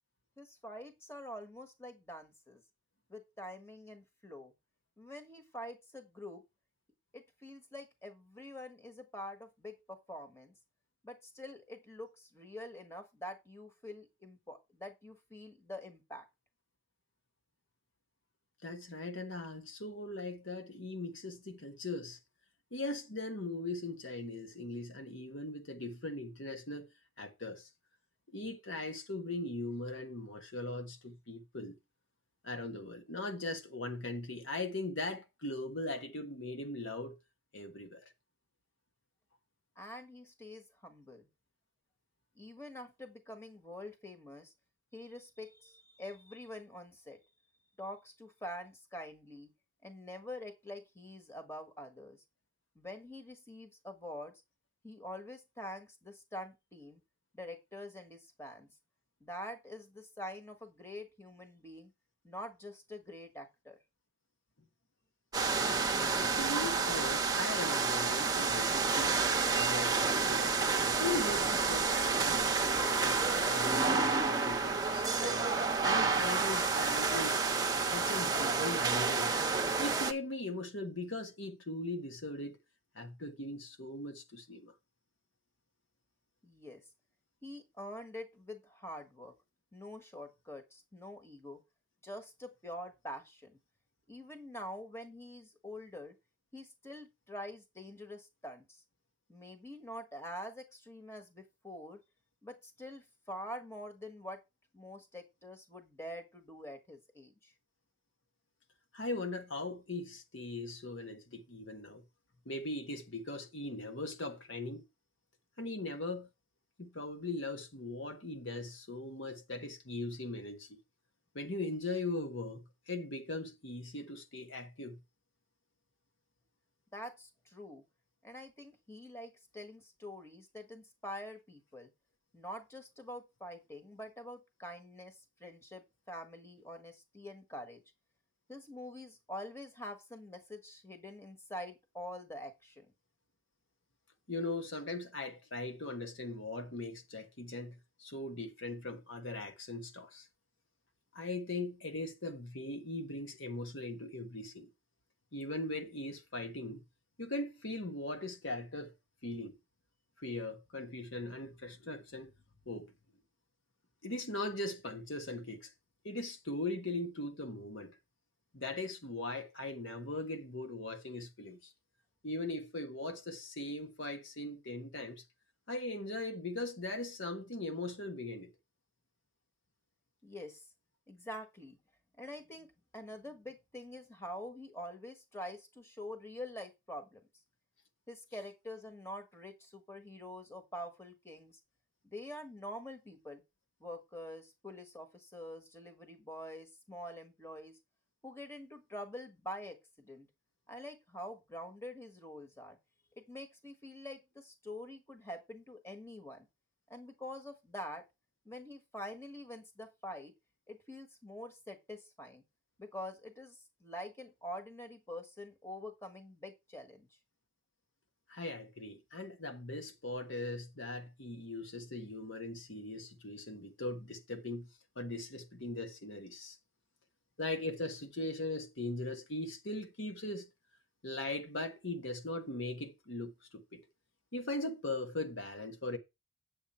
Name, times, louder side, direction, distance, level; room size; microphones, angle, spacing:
voice 1, 0.4-2.6 3.1-4.5 5.0-6.4 7.1-10.5 11.0-16.2 39.7-41.3 42.3-44.5 44.9-47.2 47.8-49.5 49.8-52.2 52.7-54.4 54.8-57.0 57.3-58.7 59.2-61.9 62.2-63.8 86.4-86.8 87.4-89.3 89.7-91.6 92.0-93.6 94.1-96.1 96.5-98.8 99.3-102.0 102.4-104.4 104.7-107.5 126.9-127.8 128.2-131.9 132.3-137.8 138.5-142.9 180.2-180.7 181.1-181.8 182.2-187.2 188.1-191.5 192.0-193.4 193.8-197.8 198.2-200.3 200.7-202.8 203.2-206.5 206.9-208.0 208.4-210.3 210.7-212.4 212.8-217.1, left 1 dB, 15° left, 1.4 m, -46 dB
voice 2, 18.6-22.2 22.7-26.9 27.2-27.7 28.3-31.8 32.4-37.2 37.5-38.1 66.2-69.1 69.5-70.6 71.0-72.5 72.8-75.5 75.8-77.4 77.8-79.3 79.8-82.6 82.9-84.7 108.9-112.0 112.4-114.8 115.6-116.3 116.8-120.8 121.3-125.0 144.3-150.3 151.1-154.7 155.3-156.8 157.2-158.9 159.2-159.6 160.2-162.3 162.7-162.9 164.0-165.7 166.0-168.0 168.5-171.7 172.2-175.2 175.7-178.5 218.3-224.7 224.9-226.6 227.4-230.5 231.0-233.8 234.3-236.0, left 2 dB, 75° left, 1.4 m, -39 dB
sound 1, 65.3-80.1, right 4 dB, 20° right, 0.9 m, -30 dB
8.8 x 7.3 x 4.3 m
head